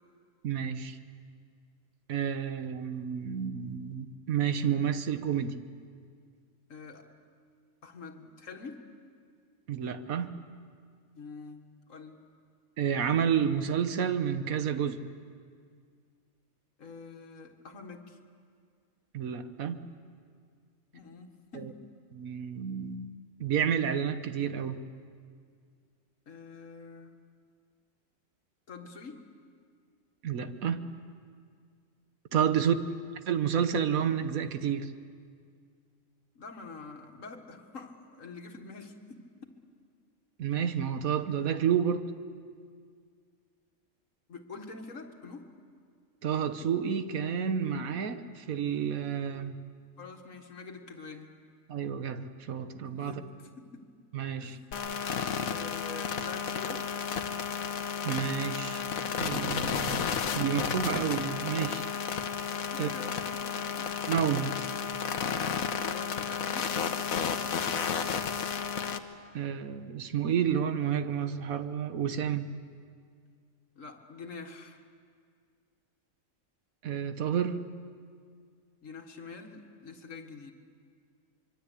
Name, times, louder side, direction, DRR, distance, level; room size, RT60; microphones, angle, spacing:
voice 1, 0.4-1.0 2.1-5.6 9.7-10.3 12.8-15.0 19.1-19.8 21.5-21.7 22.1-23.1 23.4-24.8 30.2-30.8 32.3-32.8 33.3-34.9 40.4-42.1 46.2-49.6 51.7-53.2 54.1-54.6 58.0-58.8 59.2-61.9 62.8-62.9 64.1-64.7 69.3-72.5 76.8-77.7, right 8 dB, 85° right, 10 dB, 1.5 m, -30 dB
voice 2, 6.7-7.1 7.8-8.9 11.2-11.6 11.9-12.2 16.8-18.2 20.9-21.8 26.3-27.1 28.7-29.2 32.5-32.8 36.4-39.3 44.3-45.5 50.0-51.4 52.8-53.9 54.4-54.7 55.5-56.9 62.7-63.9 65.8-66.8 73.8-74.8 78.8-80.5, left 4 dB, 70° left, 3 dB, 2.1 m, -46 dB
sound 1, 54.7-69.0, left 7 dB, 90° left, 1.5 m, -32 dB
25.5 x 23.0 x 8.3 m, 2.1 s
omnidirectional pair, 1.4 m